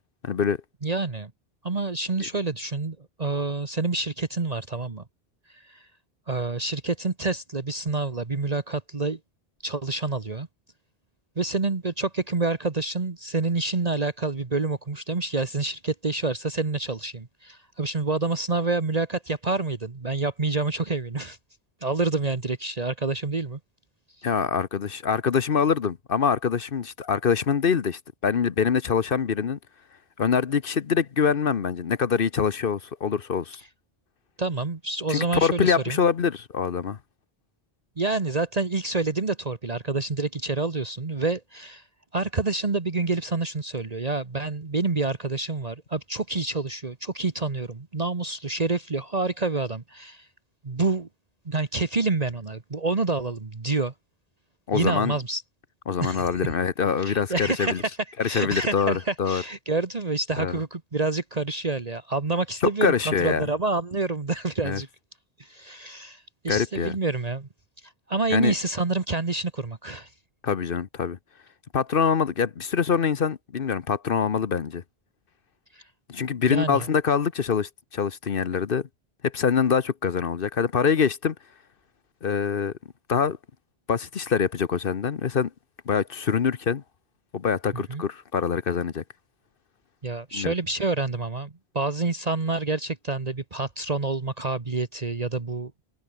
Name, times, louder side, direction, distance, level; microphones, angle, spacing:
voice 1, 0.2-0.6 24.2-29.6 30.2-33.6 35.1-37.0 54.7-55.2 55.9-57.8 58.2-59.4 60.4-60.6 62.6-63.5 64.6-64.8 66.5-66.9 68.3-68.5 70.4-71.2 71.7-74.8 76.1-78.9 79.2-81.3 82.2-82.7 83.1-83.4 83.9-85.5 85.9-86.8 87.3-89.0 90.3-90.5, left 6 dB, 60° left, 1.1 m, -24 dB
voice 2, 0.8-1.3 1.6-5.0 5.5-5.8 6.3-9.2 9.6-10.5 11.4-21.4 21.8-23.6 34.4-36.0 38.0-41.8 42.1-50.3 50.6-51.1 51.4-53.9 54.7-55.4 56.0-56.4 57.0-57.9 58.2-64.9 65.4-67.5 67.8-70.1 75.7-75.8 76.5-76.9 87.7-88.0 90.0-95.7, right 3 dB, 40° right, 1.5 m, -28 dB
omnidirectional pair, 1.0 m